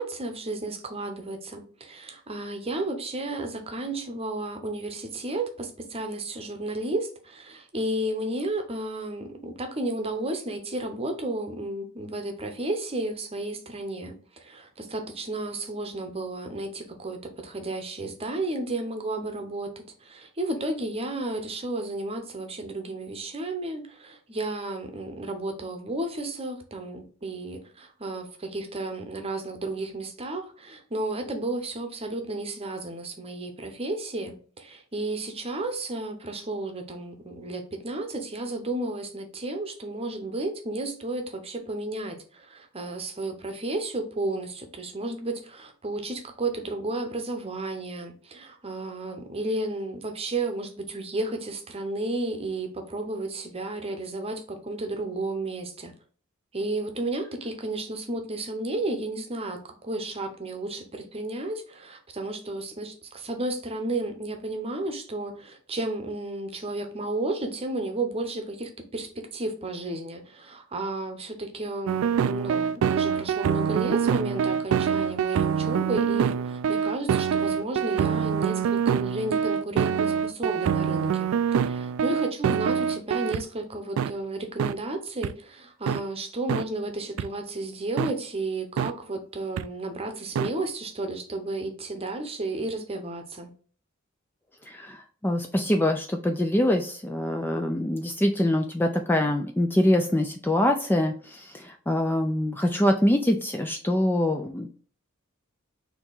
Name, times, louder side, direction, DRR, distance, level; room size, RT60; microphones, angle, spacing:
voice 1, 0.0-55.9 56.5-93.5, right 2 dB, 30° right, 5 dB, 0.8 m, -32 dB
sound 1, 71.9-83.4 84.0-84.1 84.6-84.7 85.2-85.3 85.9-86.0 86.5-86.6 87.2-87.3 88.0-88.1 88.8-88.9 89.6-89.7 90.4-90.5, right 7 dB, 75° right, 0.3 m, -25 dB
voice 2, 94.7-104.7, left 1 dB, 10° left, 4 dB, 0.4 m, -24 dB
4.4 x 2.9 x 3.9 m, 0.42 s
head